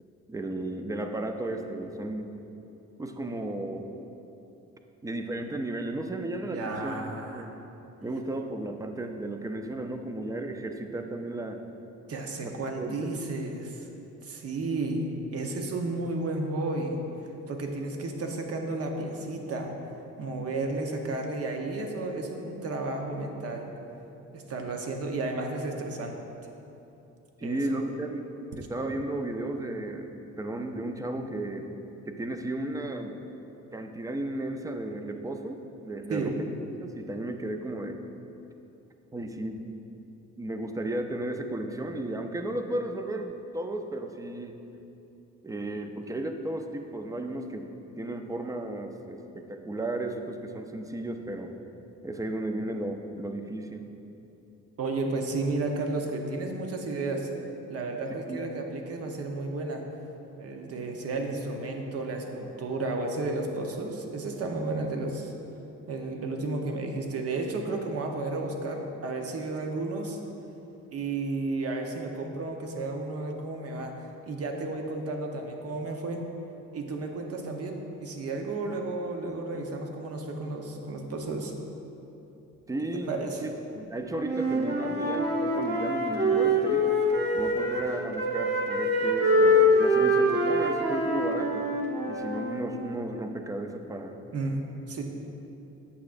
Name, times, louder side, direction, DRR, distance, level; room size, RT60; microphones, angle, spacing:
voice 1, 0.3-2.3 3.0-3.9 5.0-7.5 8.0-11.6 12.4-13.1 27.4-28.3 28.6-31.7 32.1-33.2 33.7-36.5 36.8-38.0 39.1-39.7 40.4-44.6 45.4-47.7 48.0-51.5 52.0-53.9 58.3-58.4 82.7-83.1 83.4-87.0 87.3-91.7 92.1-94.2, right 1 dB, 10° right, 5 dB, 0.5 m, -34 dB
voice 2, 6.5-7.5 12.1-13.9 14.2-17.0 17.5-19.7 20.2-23.7 24.3-26.2 27.4-27.8 36.1-36.4 54.8-57.3 57.7-59.8 60.4-65.3 65.9-70.2 70.9-76.2 76.7-81.5 83.1-83.4 94.3-94.6 94.9-95.0, right 2 dB, 50° right, 3 dB, 0.9 m, -32 dB
Wind instrument woodwind instrument, 84.1-87.9 88.1-92.5, equal, 35° right, 1.2 m, -25 dB
8.5 x 7.0 x 2.5 m, 2.9 s
cardioid pair, 90°, 30 cm